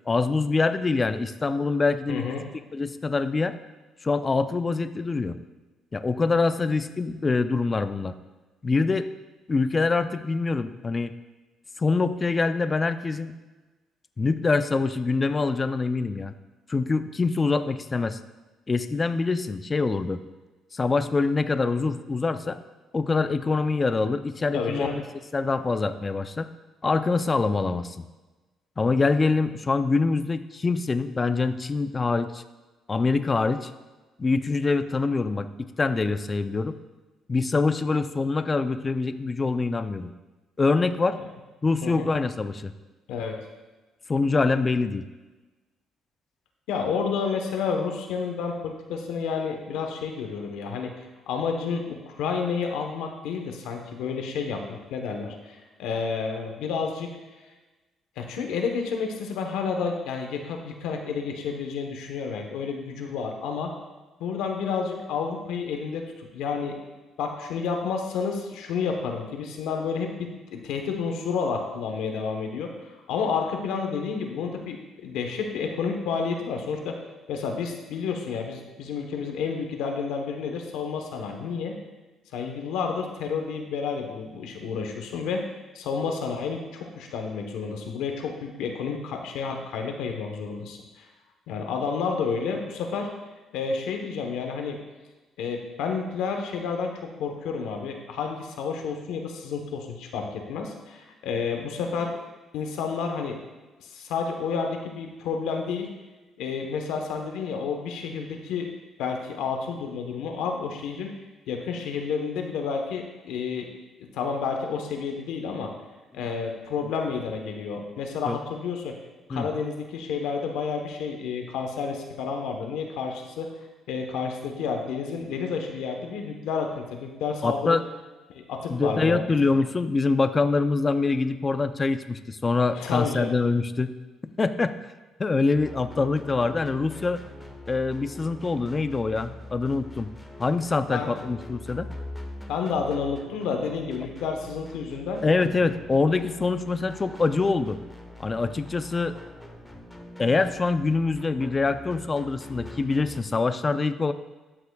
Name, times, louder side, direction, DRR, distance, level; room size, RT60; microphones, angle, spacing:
voice 1, 0.0-2.3 2.7-3.6 4.0-5.4 5.9-8.1 8.6-9.1 9.5-11.1 11.8-13.3 14.2-16.3 16.7-18.2 18.7-20.2 20.7-22.6 22.9-24.9 25.3-26.5 26.8-28.0 28.8-32.4 32.9-33.7 34.2-36.8 37.3-40.1 40.6-41.2 41.6-42.7 44.1-45.0 118.3-118.4 119.3-119.5 127.4-127.8 128.7-133.9 134.2-134.8 135.2-137.2 137.7-140.1 140.4-141.9 145.2-147.8 148.2-149.2 150.2-154.1, left 3 dB, 30° left, 11 dB, 0.4 m, -25 dB
voice 2, 2.1-2.4 24.5-25.0 41.2-41.3 41.8-42.1 43.1-43.4 46.7-50.9 51.3-57.2 58.2-63.7 64.2-66.8 67.2-72.7 73.1-77.0 77.3-81.7 82.3-85.4 85.7-91.0 91.5-93.1 93.5-94.8 95.4-102.2 102.5-103.4 103.8-105.9 106.4-108.7 109.0-111.1 111.5-113.7 114.0-115.7 116.1-119.0 119.3-123.6 123.9-127.8 128.3-129.2 132.7-133.3 140.9-141.1 142.5-145.2, left 5 dB, 85° left, 3 dB, 1.0 m, -30 dB
sound 1, 135.5-153.2, left 1 dB, 5° left, 1.0 m, -43 dB
12.5 x 5.9 x 2.3 m, 1.2 s
cardioid pair, 90°, 0 cm